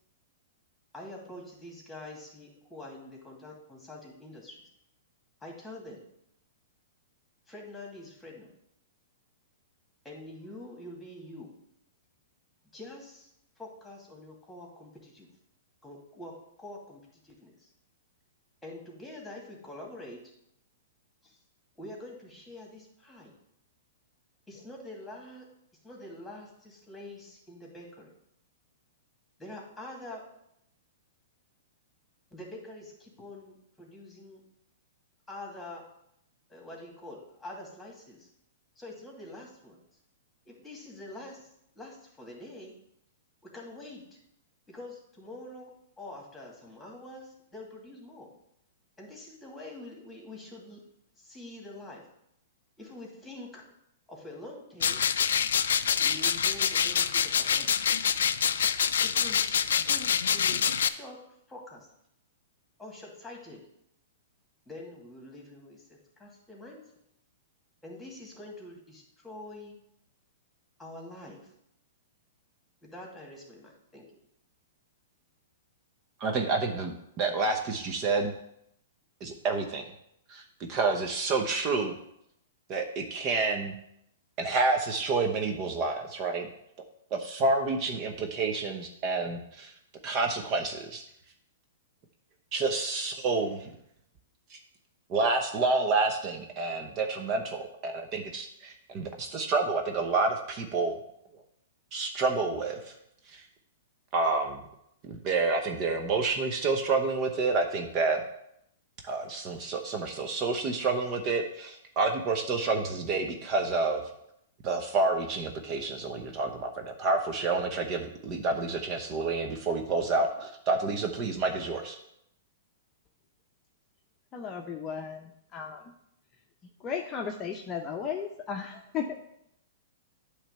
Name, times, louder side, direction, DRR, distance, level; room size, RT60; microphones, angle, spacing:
voice 1, 0.9-4.6 5.4-6.0 7.5-8.5 10.0-11.5 12.7-13.3 13.6-15.3 15.8-17.7 18.6-20.3 21.2-21.4 21.8-23.3 24.5-25.5 25.8-28.1 29.4-30.3 32.3-34.5 35.3-35.8 36.5-38.3 38.8-39.8 40.4-41.5 41.8-42.8 43.4-44.2 44.7-48.3 49.0-50.9 51.2-52.1 52.8-53.7 54.1-55.0 56.0-57.8 59.0-61.2 61.5-61.9 62.8-63.7 64.7-66.8 67.8-69.8 70.8-71.5 72.8-74.1, left 1 dB, 5° left, -1 dB, 2.5 m, -45 dB
sound 1, 54.8-60.9, left 8 dB, 75° left, 0.4 m, -26 dB
voice 2, 76.2-78.3 79.2-79.8 80.3-80.4 80.7-81.9 82.7-83.7 84.4-86.5 87.1-89.7 90.0-91.0 92.5-93.7 94.5-94.6 95.1-101.0 101.3-101.4 101.9-103.0 103.3-103.4 104.1-104.6 105.0-108.3 109.0-114.1 114.6-122.0, right 3 dB, 35° right, 4 dB, 0.9 m, -29 dB
voice 3, 124.3-125.8 126.8-129.2, left 7 dB, 30° left, 2 dB, 0.7 m, -35 dB
8.7 x 3.3 x 6.7 m, 0.77 s
hypercardioid pair, 125°, 0 cm